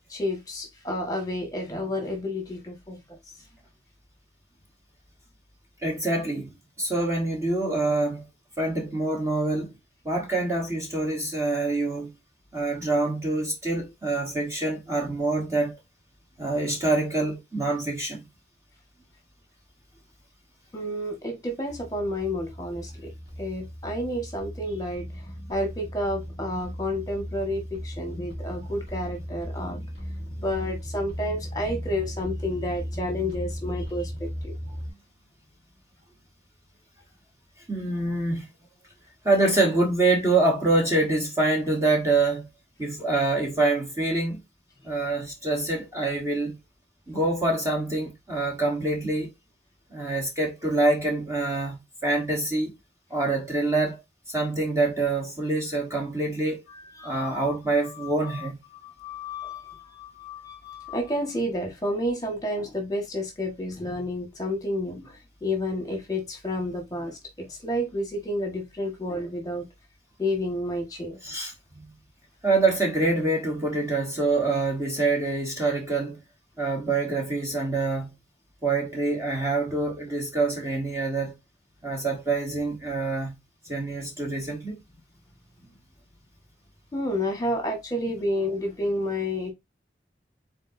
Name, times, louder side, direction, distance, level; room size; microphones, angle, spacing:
voice 1, 0.1-3.2 20.7-34.5 34.9-35.0 56.7-57.6 57.8-69.7 70.2-71.2 86.9-89.5, left 1 dB, 20° left, 1.5 m, -31 dB
voice 2, 5.8-8.2 8.6-9.7 10.0-12.1 12.5-15.8 16.4-18.2 37.7-38.5 39.2-42.4 42.8-44.4 44.8-46.6 47.1-49.3 49.9-52.7 53.1-54.0 54.3-56.6 57.0-58.6 71.2-71.5 72.4-76.2 76.6-78.1 78.6-81.3 81.8-83.4 83.7-84.8, right 2 dB, 15° right, 1.1 m, -25 dB
sound 1, 21.7-34.9, equal, 35° right, 3.0 m, -37 dB
5.1 x 4.0 x 2.6 m
head